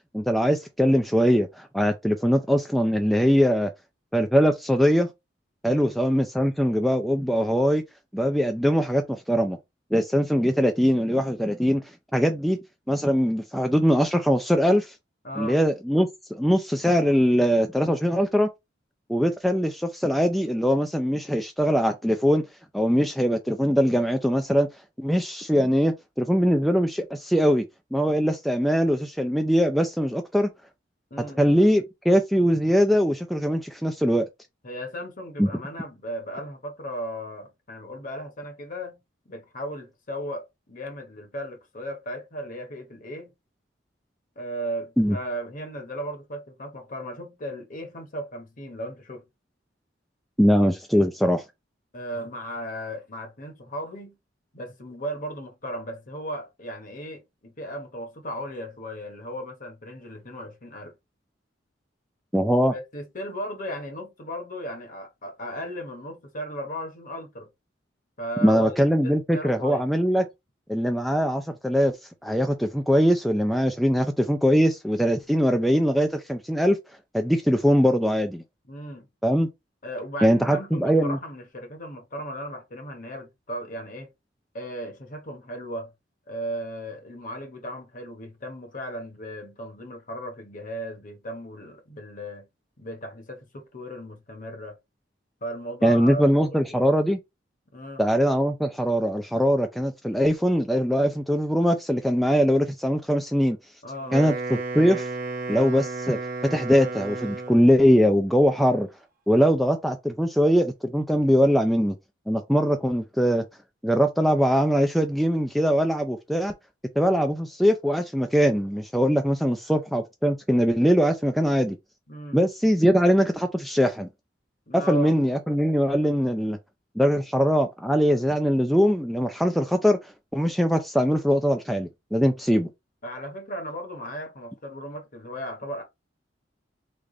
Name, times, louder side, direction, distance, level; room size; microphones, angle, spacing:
voice 1, 0.1-3.7 4.1-5.1 5.6-7.8 8.1-9.6 9.9-11.8 12.1-12.6 12.9-14.9 15.4-18.5 19.1-22.4 22.7-24.7 25.0-27.6 27.9-30.5 31.4-34.3 35.4-35.5 45.0-45.2 50.4-51.4 62.3-62.7 68.4-70.2 70.7-71.9 72.2-76.8 77.1-78.4 79.2-79.5 80.2-81.2 95.8-97.2 98.0-103.6 104.1-105.1 105.5-106.2 106.5-108.9 109.3-111.9 112.3-113.4 113.8-116.5 117.0-121.8 122.3-124.1 124.7-126.6 127.0-130.0 130.3-132.7, equal, ahead, 0.3 m, -21 dB
voice 2, 5.6-5.9 15.2-15.6 31.1-31.4 34.6-39.0 39.3-43.3 44.4-49.2 51.9-54.2 54.5-60.9 62.7-67.5 68.2-68.8 69.0-69.9 78.7-79.1 79.8-84.1 84.5-85.9 86.3-92.5 92.8-94.8 95.4-96.8 97.7-98.0 103.8-104.2 122.1-122.4 124.7-125.1 133.0-135.8, equal, 45° left, 1.1 m, -36 dB
Wind instrument woodwind instrument, 103.9-107.8, right 3 dB, 50° right, 0.8 m, -33 dB
3.3 x 2.4 x 3.8 m
head